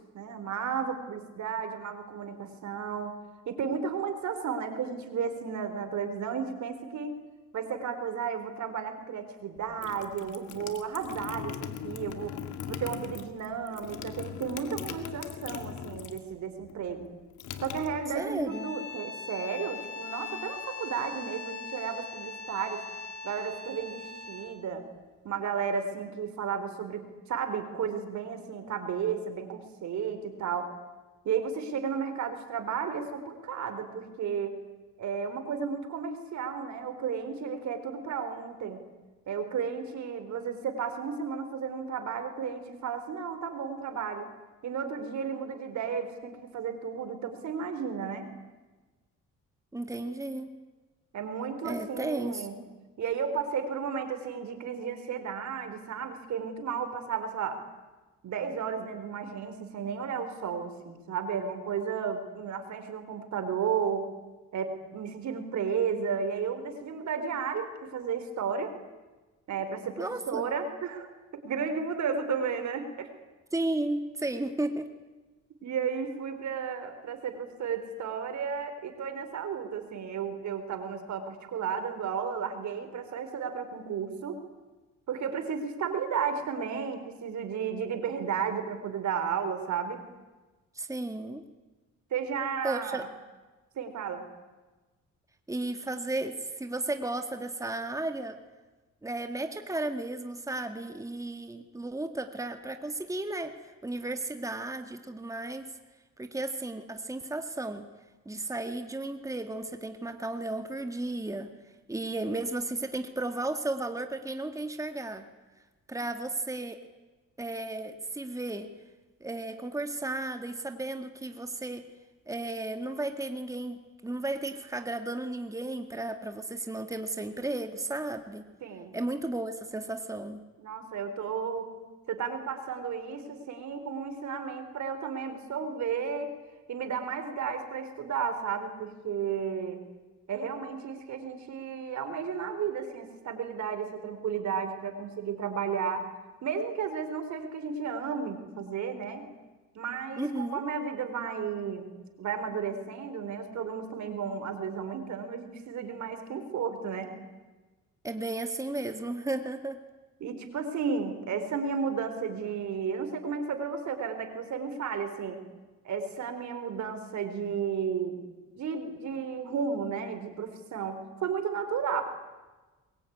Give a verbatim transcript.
né? Amava publicidade, amava comunicação. E tem muita romantização, né? Porque a gente vê assim na, na televisão e a gente pensa que vai ser aquela coisa, ah, eu vou trabalhar com criatividade, eu vou, vou arrasar isso aqui, eu vou, vou ter uma vida dinâmica. Tem, tem muita romantização, assim, desse, desse emprego. Só que a realidade sério? é tudo é, sério. Tipo, nossa, até na faculdade mesmo, a gente olhava os publicitários, galera super bem vestida, uma galera assim que falava sobre, sabe, coisas bem assim, cabeça, bem conceito e tal. E aí você chega no mercado de trabalho e é só pancada, porque é uma coisa muito comercial, né? O cliente, ele quer tudo para ontem. É, o cliente, às vezes você passa uma semana fazendo um trabalho, o cliente fala assim, não, tá bom o trabalho. E no outro dia ele muda de ideia, você tem que fazer tudo. Então você imagina, né? Entendi. É muito é, assim. Tem isso. E aí eu passei por um momento assim de crise de ansiedade, sabe? Fiquei muito mal, eu passava, sei lá, dez horas dentro de uma agência sem nem olhar o sol, assim, sabe? Era uma coisa na frente do computador, é, me sentindo presa. E aí eu decidi mudar de área para fazer história, é, para ser professora. Grande mudança também, né? Sim, sim. E aí fui para ser professora de história e tô aí nessa luta, assim. Eu, eu tava numa escola particular, dando aula, larguei para só estudar para concurso, porque eu preciso de estabilidade também, preciso de, de liberdade para poder dar aula, sabe? Sim. Você já... Poxa. Sim, fala. E fazer, se você gosta dessa área, né, mete a cara mesmo, sabe? E luta para para conseguir, né? Universidade e tudo mais. Porque, assim, a sensação de sair de um emprego onde você tem que matar um leão por dia e mesmo assim você tem que provar o seu valor para quem não quer enxergar, para você é, se ver é, concursada e sabendo que você é, não vai ter ninguém, não vai ter que ficar agradando ninguém para para você se manter no seu emprego, sabe? Sim. É muito boa essa sensação. Nossa, eu tô. Você tá me passando isso, assim, como um ensinamento para eu também absorver e me dar mais gás para estudar, sabe? Porque é realmente isso que a gente almeja na vida, assim, essa estabilidade, essa tranquilidade para conseguir trabalhar, mesmo que às vezes não seja o que a gente ame fazer, né? Mas Uhum. conforme a vida vai, vai amadurecendo, né? Os problemas também vão, às vezes, aumentando, a gente precisa de mais conforto, né? É bem assim mesmo. E, tipo assim, essa minha mudança de... Eu não sei como é que foi pra você, eu quero até que você me fale, assim, essa minha mudança de, de, de rumo, né, de profissão, foi muito natural.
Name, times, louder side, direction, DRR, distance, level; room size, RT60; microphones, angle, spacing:
voice 1, 0.1-3.2 3.5-7.2 7.5-12.4 12.7-17.1 17.6-22.8 23.2-24.8 25.2-30.7 31.2-34.5 35.0-38.8 39.3-44.3 44.6-48.3 51.1-52.5 53.0-57.6 58.2-64.1 64.5-68.7 69.5-71.1 71.4-73.1 75.6-84.4 85.1-90.0 92.1-93.1 93.8-94.2 128.6-128.9 130.6-131.8 132.1-136.3 136.7-139.8 140.3-146.0 146.4-149.3 149.7-151.9 152.2-157.3 160.2-165.4 165.8-168.2 168.6-172.0, right 6 dB, 70° right, 8 dB, 4.2 m, -33 dB
sound 1, 9.6-16.3 16.6-18.5, left 8 dB, 80° left, 2.3 m, -40 dB
voice 2, 18.2-18.7 49.7-50.5 51.6-52.7 70.0-70.4 73.5-74.9 90.8-91.4 92.6-93.1 95.5-98.4 99.0-105.7 106.2-107.9 108.3-111.5 111.9-115.3 115.9-116.8 117.4-118.7 119.2-121.9 122.3-128.5 128.9-130.4 150.2-150.6 158.0-159.8, right 2 dB, 10° right, 7 dB, 1.9 m, -34 dB
sound 2, 18.5-24.7, left 4 dB, 35° left, 6.8 m, -41 dB
22.5 x 22.0 x 9.5 m, 1.2 s
cardioid pair, 90°, 30 cm